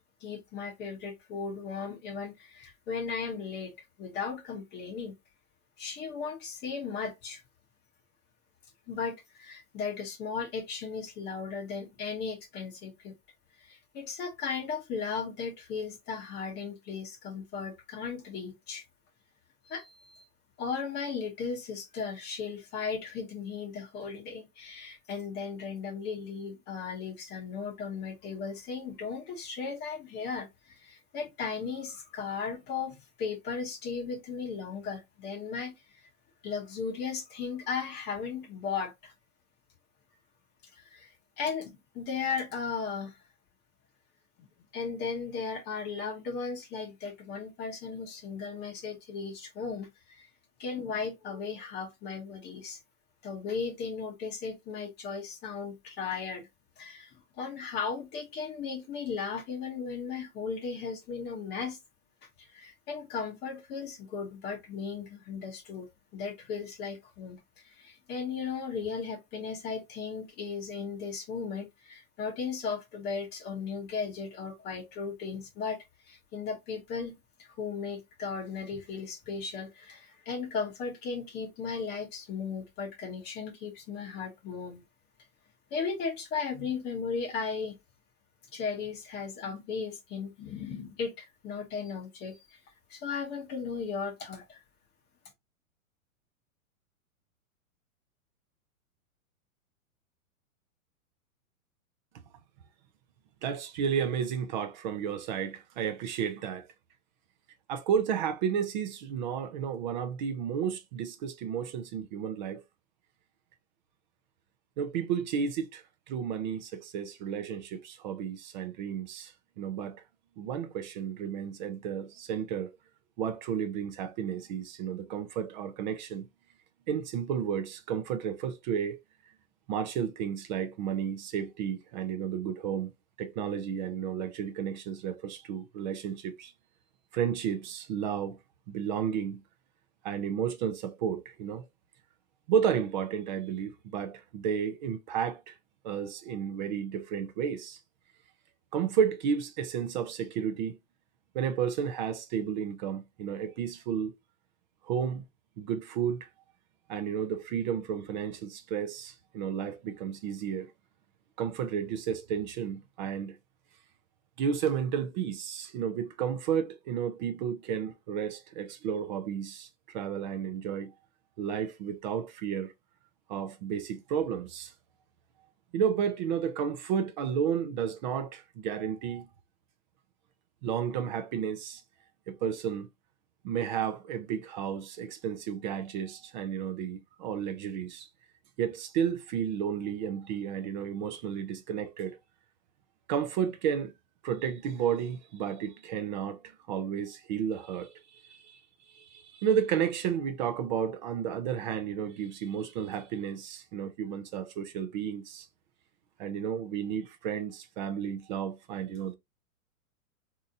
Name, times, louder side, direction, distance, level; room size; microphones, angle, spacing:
voice 1, 0.2-3.7 4.0-5.1 5.8-7.4 8.9-13.1 13.6-18.8 19.6-20.2 20.6-36.0 36.4-39.1 40.7-43.2 44.7-50.3 50.6-52.8 53.2-56.5 56.8-61.8 62.2-84.8 85.7-87.8 88.5-92.6 92.9-94.6, left 5 dB, 25° left, 0.8 m, -36 dB
voice 2, 103.4-106.7 107.7-112.6 114.8-120.0 120.4-122.7 123.2-126.3 126.9-129.0 129.7-132.9 133.2-136.5 137.1-138.4 138.7-139.4 140.0-141.6 142.5-145.5 145.8-147.8 148.7-150.8 151.3-154.1 154.8-155.2 155.6-156.3 156.9-160.7 161.4-163.4 164.4-170.9 171.4-172.7 173.3-174.7 175.7-179.3 180.6-181.8 182.3-182.9 183.4-188.1 188.6-192.2 193.1-193.9 194.2-196.4 196.7-198.6 198.9-205.5 206.2-209.1, right 8 dB, 35° right, 0.5 m, -32 dB
4.0 x 2.8 x 2.5 m
hypercardioid pair, 125°, 43 cm